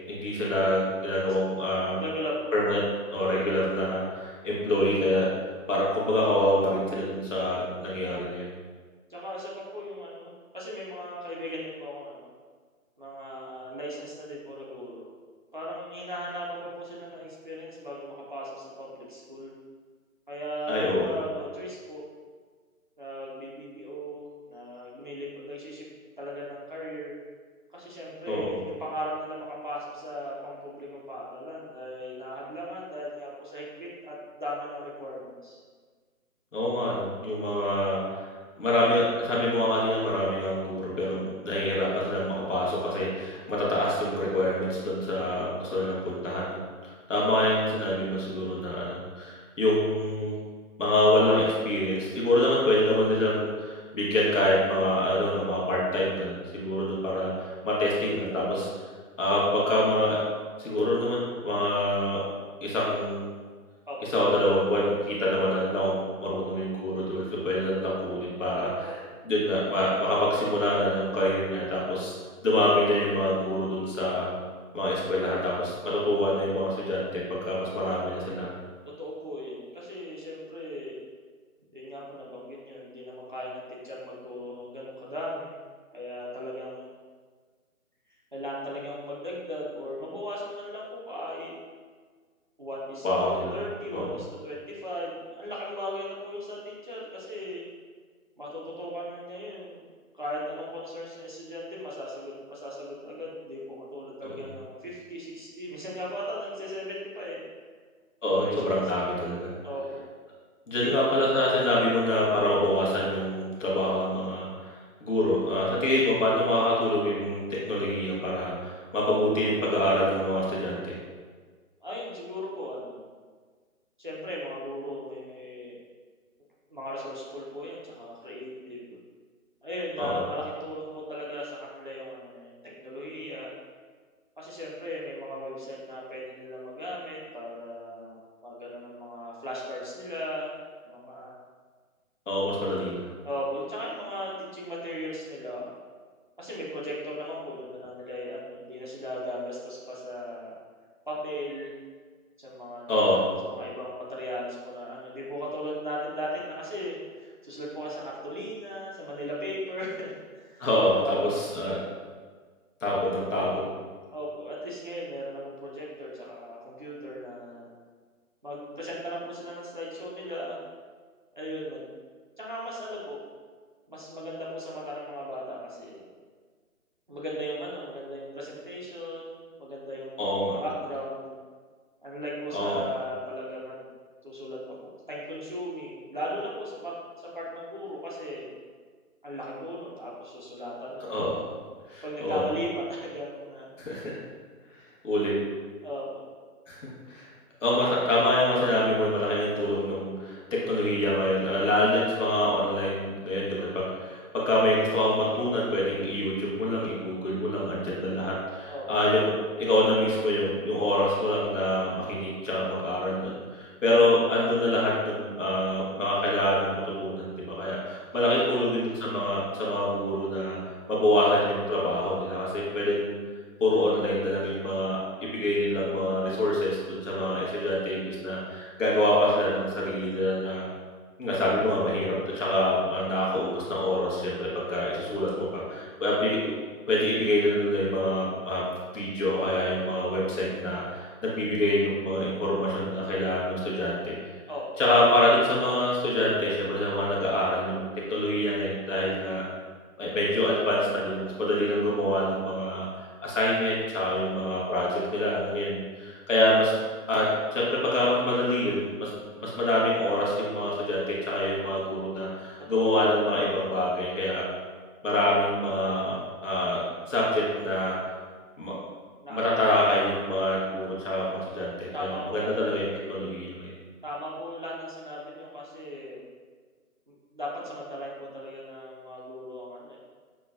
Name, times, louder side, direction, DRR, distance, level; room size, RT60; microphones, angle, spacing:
voice 1, 0.1-2.0 2.5-2.8 3.1-5.3 5.7-8.5 20.7-21.2 28.3-28.6 36.5-38.3 38.6-50.3 50.8-58.7 59.2-60.2 60.6-62.2 62.6-63.3 64.1-72.1 72.4-74.3 74.7-78.5 93.0-93.6 93.9-94.1 108.2-109.5 110.7-120.9 130.0-130.3 142.3-143.1 152.9-153.3 160.6-161.8 162.8-163.6 180.2-180.6 182.5-182.8 191.1-191.5 191.9-192.4 193.8-194.2 195.0-195.3 196.7-197.3 197.6-200.4 200.7-220.6 220.9-223.1 223.6-225.0 225.3-230.6 231.2-236.5 236.9-238.7 238.9-244.2 244.8-249.4 250.0-256.7 257.1-259.1 259.4-264.4 265.0-266.2 266.4-266.8 267.1-268.0 268.6-268.7 269.3-273.8, left 1 dB, 60° left, -5 dB, 1.2 m, -26 dB
voice 2, 2.0-2.5 9.1-12.3 13.0-15.1 15.5-19.5 20.3-22.0 23.0-25.9 26.2-27.1 27.7-35.6 47.3-47.4 63.9-64.0 68.7-68.9 79.0-80.9 81.7-85.5 85.9-86.9 88.1-91.5 92.6-97.6 98.4-99.9 100.1-107.4 108.2-109.1 109.6-110.1 110.8-110.9 121.8-123.0 124.0-125.8 126.7-129.0 129.6-133.5 134.4-140.5 140.8-141.3 143.2-145.7 146.4-150.6 151.1-151.7 152.4-152.8 153.1-161.4 164.1-167.7 168.4-170.6 171.4-171.9 172.4-173.2 173.9-176.1 177.1-181.4 182.0-183.9 184.2-188.5 189.2-191.1 192.0-194.1 195.8-196.2 197.7-197.9 208.7-208.9 218.5-218.7 244.5-244.6 262.7-262.9 269.2-269.5 271.9-272.6 274.0-276.2 277.1-280.0, equal, 35° right, -6 dB, 0.4 m, -37 dB
5.8 x 2.2 x 2.3 m, 1.5 s
figure-of-eight pair, 155°, 44 cm